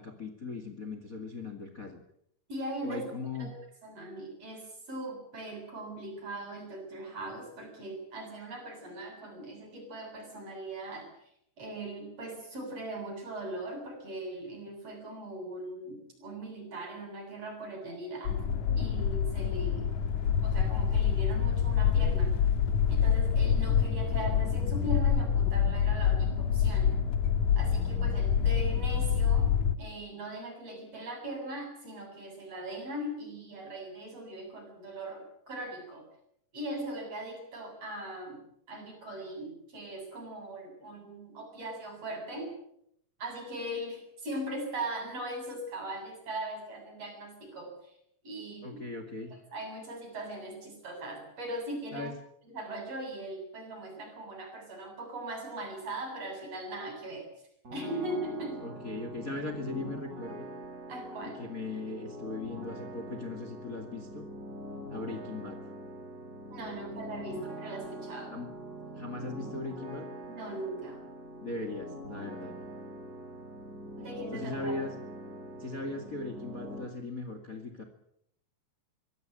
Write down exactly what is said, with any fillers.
capítulo y simplemente solucionando el caso. Sí, hay O un hay desarrollo como, de personaje. Es súper complicado el Doctor House porque al ser una persona con ese tipo de personalidad, él pues sufre de mucho dolor porque él, él fue como un, un militar en una guerra por allá en Irak y se le, o sea, como que le dieron mucho una pierna. Entonces él no quería quedarse sin su pierna y amputarla era la única opción. Así que pues él de necio eh, no deja que le quiten la pierna, sino que se la dejan y a raíz de eso vive con un dolor crónico. Y él se vuelve adicto a, al Vicodin, que es como un opiáceo fuerte. Así que él siempre está no en sus cabales cada vez que hacen diagnóstico. ok, Y ok, pues, hay muchas situaciones chistosas, pero sí tiene un ¿sabes? desarrollo y él pues lo muestran como una persona un poco más humanizada, pero al final nada que ver. Ok, ok, ¿sabes a qué serie me recuerda? Tal Y que cual. me estuve viendo hace poco, yo no sé si tú la has visto, a Breaking Bad. No, nunca la he visto, pero la he escuchado. Jam- ¿Jamás has visto Breaking Bad? No, nunca. Deberías, la verdad. ¿De qué ¿Tú se sí trata? sabías, sí sabías que Breaking Bad es la serie mejor calificada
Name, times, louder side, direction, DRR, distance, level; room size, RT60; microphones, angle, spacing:
voice 1, 0.0-2.0 2.8-3.5 48.6-49.3 51.9-52.1 58.6-60.5 61.3-64.3 64.9-65.6 68.3-68.5 69.0-70.1 71.4-72.5 74.3-74.9 75.6-77.8, left 3 dB, 30° left, 7 dB, 2.3 m, -38 dB
voice 2, 2.5-3.1 3.4-11.1 11.6-18.4 18.7-19.9 20.4-22.3 22.9-27.0 27.6-29.5 29.8-36.1 36.5-38.4 38.7-42.6 43.2-47.9 48.2-48.8 49.3-52.1 52.5-57.3 57.7-58.6 60.9-61.4 66.5-68.3 70.3-71.0 74.0-74.8, right 1 dB, 50° right, 4 dB, 8.9 m, -40 dB
sound 1, 18.2-29.8, left 7 dB, 65° left, 3.0 m, -26 dB
sound 2, 57.6-76.9, right 1 dB, 30° right, 4.1 m, -43 dB
25.0 x 17.0 x 9.0 m, 0.73 s
omnidirectional pair, 3.7 m